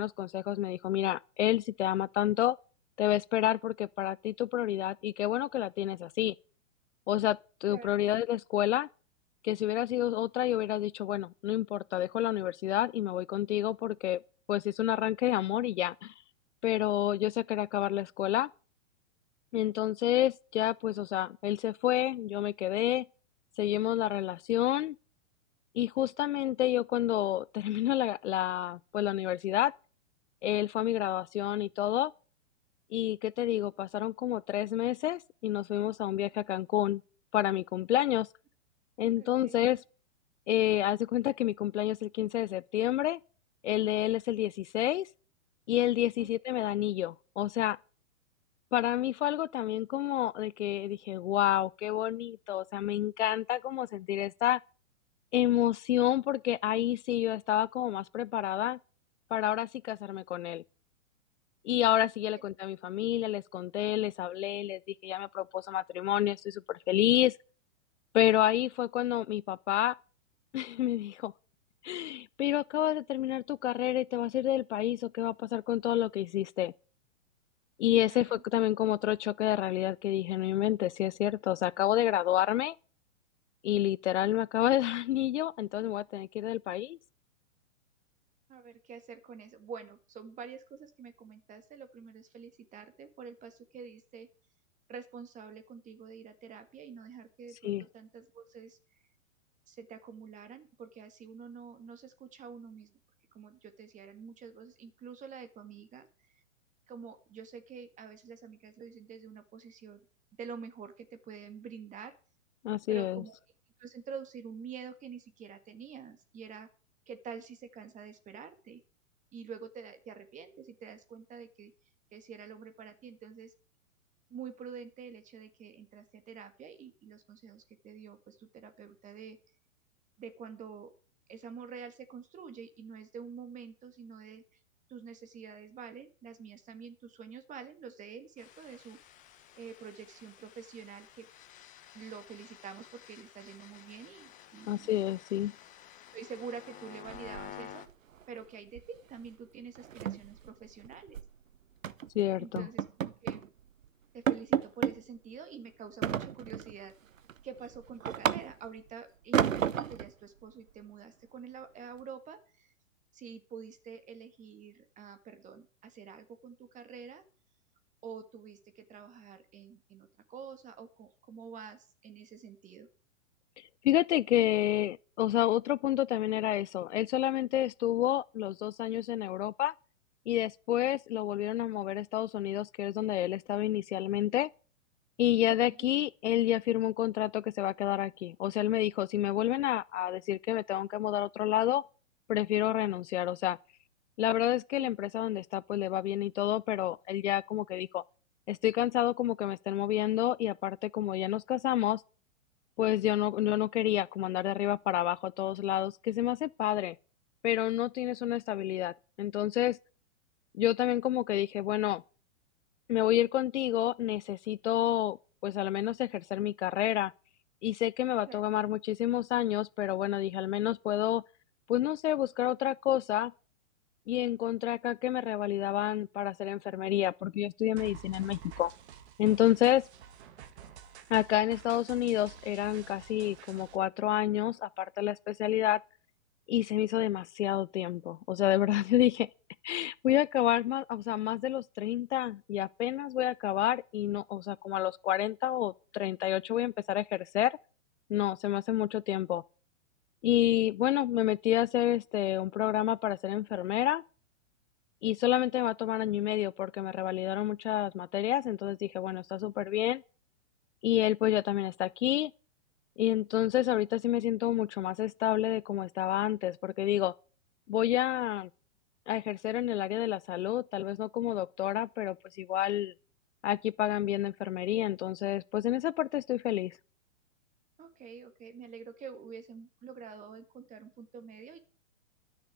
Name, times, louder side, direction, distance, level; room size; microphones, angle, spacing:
voice 1, 0.0-2.6 3.0-6.3 7.1-8.9 9.4-14.2 14.5-16.1 16.6-18.5 19.5-23.1 23.6-25.0 25.7-29.7 30.4-32.1 32.9-37.0 37.3-38.3 39.0-39.8 40.5-43.2 43.6-45.1 45.7-47.8 48.7-54.6 55.3-58.8 59.3-60.6 61.6-67.4 68.1-70.0 70.5-71.3 71.8-76.7 77.8-82.8 83.6-87.0 97.6-97.8 112.6-113.2 144.7-145.5 152.2-152.7 173.6-179.7 180.3-184.5 185.2-191.8 192.3-193.6 194.2-198.0 198.5-202.0 202.8-207.0 207.4-208.9 209.2-209.8 210.6-212.0 212.9-215.2 215.4-217.1 217.6-221.2 221.7-223.3 224.1-228.7 229.2-229.8 231.1-235.8 236.5-239.3 239.6-247.6 248.1-249.4 250.2-254.0 255.0-260.0 260.8-262.3 263.0-267.1 267.7-268.5 269.1-272.9 273.4-276.8, left 13 dB, 65° left, 0.5 m, -29 dB
voice 2, 39.2-39.7 46.2-46.3 78.0-78.4 88.5-94.3 94.9-98.8 99.7-103.0 103.3-106.1 106.9-110.0 110.4-112.1 112.9-113.4 113.8-116.7 117.1-118.8 119.3-121.7 122.1-123.5 124.3-129.4 130.2-130.9 131.3-134.4 134.9-139.0 139.6-141.3 141.9-144.9 146.1-147.8 148.3-151.2 152.4-153.5 154.1-156.9 157.4-162.7 163.1-167.2 168.0-172.9 185.5-185.9 194.8-194.9 218.3-218.4 277.8-281.6, right 6 dB, 20° right, 1.8 m, -47 dB
sound 1, 138.4-147.9, left 11 dB, 20° left, 0.9 m, -51 dB
sound 2, 147.1-147.9 148.2-148.4 148.7-149.0 149.2-149.3 149.7-151.3 151.8-152.1 152.6-153.5 153.8-153.9 154.3-155.0 156.0-156.7 157.2-158.8 159.3-160.1, right 9 dB, 85° right, 0.9 m, -32 dB
sound 3, 227.8-233.8, right 9 dB, 55° right, 1.7 m, -50 dB
13.0 x 6.6 x 8.3 m
hypercardioid pair, 130°, 38 cm